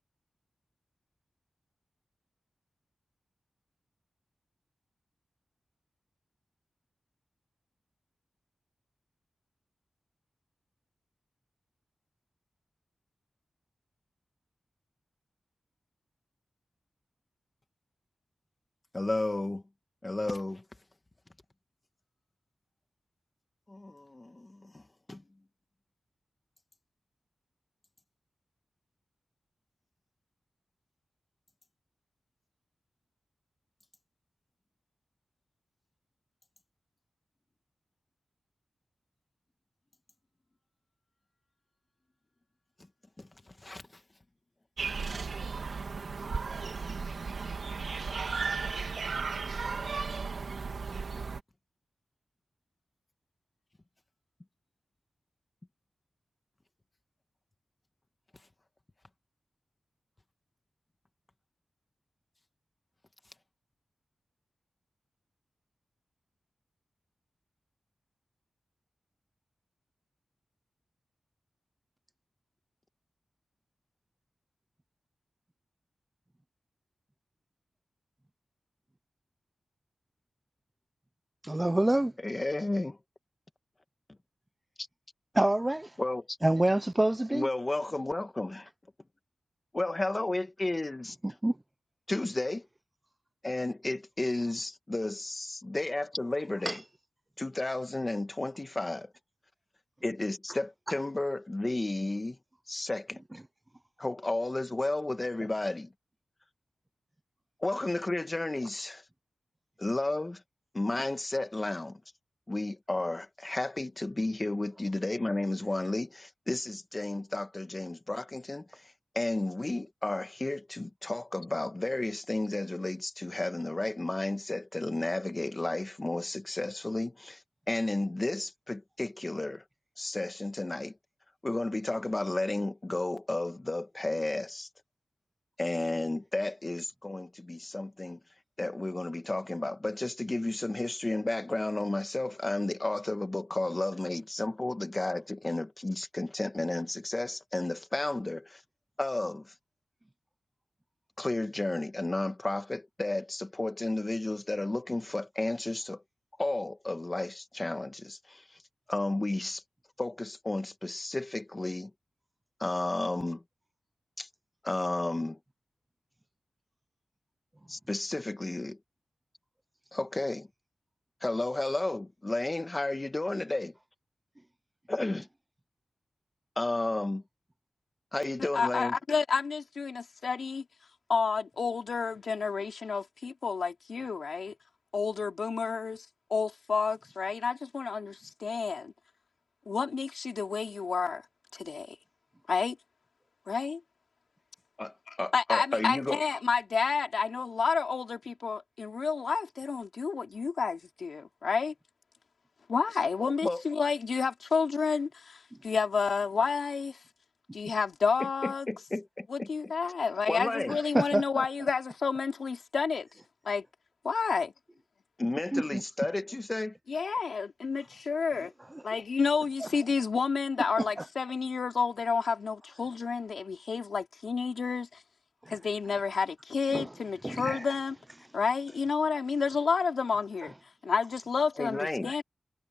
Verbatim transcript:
Hello, hello. Hello, hello. Hey, hey, hey. All right. Well, And where I'm supposed to be? well, welcome, welcome. Well, hello. It is Tuesday, and it is the s- day after Labor Day, two thousand twenty-five. It is September the second. Hope all is well with everybody. Welcome to Clear Journeys Love Mindset Lounge. We are happy to be here with you today. My name is Juan Lee. This is James, Doctor James Brockington, and we are here to talk about various things as relates to having the right mindset to navigate life more successfully. And in this particular session tonight, we're going to be talking about letting go of the past. And that is going to be something that we're going to be talking about. But just to give you some history and background on myself, I'm the author of a book called Love Made Simple, The Guide to Inner Peace, Contentment, and Success, and the founder of Clear Journey, a nonprofit that supports individuals that are looking for answers to all of life's challenges. Um, we s- focus on specifically um, um, specifically, okay. Hello, hello, Lane. How are you doing today? um, how you doing, I, I- Lane? I'm ju- I'm just doing a study on older generation of people like you, right? Older boomers, old folks, right? And I just want to understand what makes you the way you are today, right? Right? Uh, uh, I, uh, I mean, are I you go? can't. My dad, I know a lot of older people in real life, they don't do what you guys do, right? Why? What makes Well, you like? Do you have children? Do you have a wife? Do you have dogs? What do you have? Like, well, I just Lane. really want to know why you guys are so mentally stunted. Like, why? Mentally studied, you say? Yeah, immature. Like, you know, you see these women that are like seventy years old, they don't have no children, they behave like teenagers because they never had a kid to mature them, right? You know what I mean? There's a lot of them on here, and I just love to Hey, Lane. understand.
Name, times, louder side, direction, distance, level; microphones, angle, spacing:
voice 1, 18.9-19.6 20.0-20.6 23.7-24.8 25.1-25.2 43.2-43.3 43.6-43.8 45.1-45.2 82.2-83.0 86.0-86.4 87.3-88.7 89.7-91.2 92.1-92.7 93.4-96.8 97.4-99.1 100.0-102.4 102.7-103.2 104.0-105.9 107.6-109.0 109.8-110.4 110.7-112.0 112.5-118.7 119.1-127.4 127.7-129.6 130.0-130.9 131.4-134.7 135.6-138.2 138.6-148.6 149.0-149.5 151.2-156.0 156.4-158.4 158.9-159.6 160.0-161.9 162.6-163.4 164.2-164.3 164.6-165.4 167.7-168.8 169.9-170.5 171.2-173.7 174.9-175.3 176.6-177.2 178.1-178.9 194.8-196.2 203.4-203.6 208.4-209.5 209.8-209.9 210.3-210.8 215.2-216.7 231.6-232.1, left 2 dB, 30° left, 2.2 m, -32 dB
sound 1, 44.8-51.4, right 4 dB, 75° right, 2.1 m, -35 dB
voice 2, 81.4-82.1 85.3-85.9 86.4-87.5 91.2-91.6 96.6-96.8 100.9-101.0 210.9-211.5 215.5-215.8 218.7-218.8 219.6-219.7 221.0-221.1 225.4-225.5 226.7-226.9 227.2-227.7, right 1 dB, 20° right, 0.8 m, -27 dB
voice 3, 178.4-180.6 181.1-184.5 184.9-186.1 186.3-188.9 189.7-191.2 191.5-192.0 192.5-192.8 193.5-193.8 195.1-201.7 202.7-207.0 207.5-208.7 209.3-213.1 213.5-213.6 214.0-214.5 216.9-218.5 218.8-225.0 225.5-228.0 228.3-230.5 230.8-232.2, left 5 dB, 80° left, 3.6 m, -30 dB
cardioid pair, 60°, 0 cm